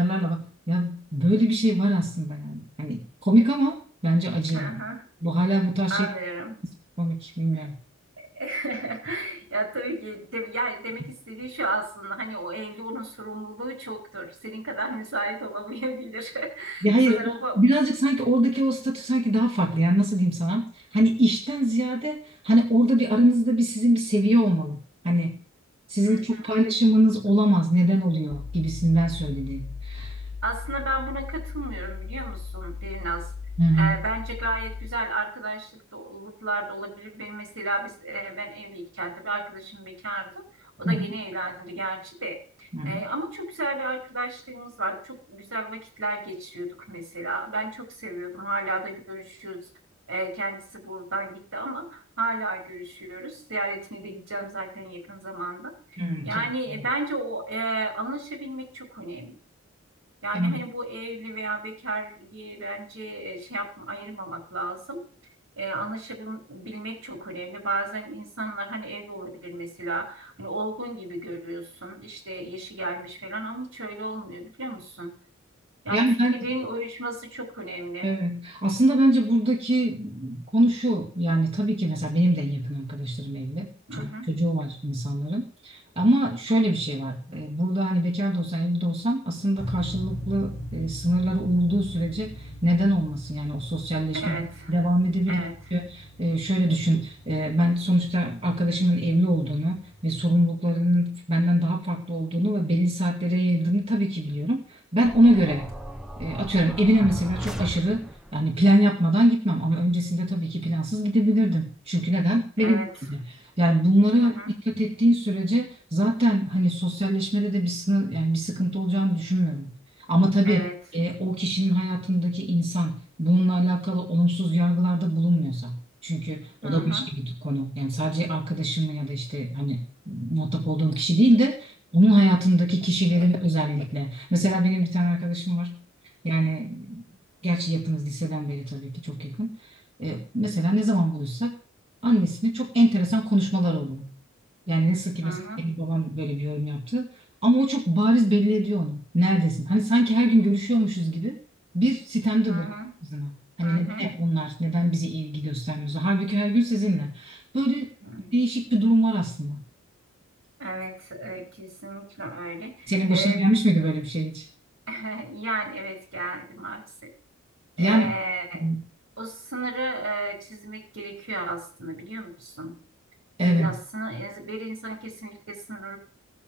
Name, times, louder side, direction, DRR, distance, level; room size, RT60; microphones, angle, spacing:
voice 1, 0.0-3.8 4.0-4.8 5.2-6.1 7.0-7.7 16.8-24.8 25.0-25.4 25.9-30.2 33.6-34.0 40.9-41.1 42.7-43.0 56.0-56.4 60.3-60.5 75.9-76.4 78.0-105.7 106.2-108.0 108.3-113.2 113.6-114.3 114.7-119.7 120.1-120.6 120.9-135.8 136.2-137.0 137.4-139.7 140.0-141.5 142.0-144.1 144.7-147.1 147.4-151.4 151.7-152.7 153.1-153.3 153.6-157.9 158.3-159.6 162.9-164.5 167.8-168.1 168.6-168.8 173.4-173.8, right 1 dB, 30° right, 0 dB, 1.9 m, -23 dB
voice 2, 4.5-5.0 5.9-6.6 7.5-7.7 8.2-17.6 26.0-26.5 30.4-33.3 33.7-40.4 40.8-49.6 50.1-59.4 60.2-65.0 65.6-75.1 75.8-78.1 83.9-84.3 94.1-94.7 95.3-95.5 112.6-112.9 114.2-114.6 120.4-120.8 126.6-127.1 145.2-145.7 152.5-152.9 153.6-154.1 158.0-158.3 160.6-163.4 164.9-167.1 167.8-168.7 169.2-172.7 173.4-176.0, right 2 dB, 70° right, 3 dB, 4.7 m, -33 dB
sound 1, 28.3-35.1, left 4 dB, 35° left, 0.9 m, -36 dB
sound 2, 89.6-100.4, equal, 15° left, 1.8 m, -40 dB
sound 3, 105.0-108.4, equal, ahead, 1.0 m, -36 dB
16.5 x 7.1 x 7.4 m, 0.43 s
head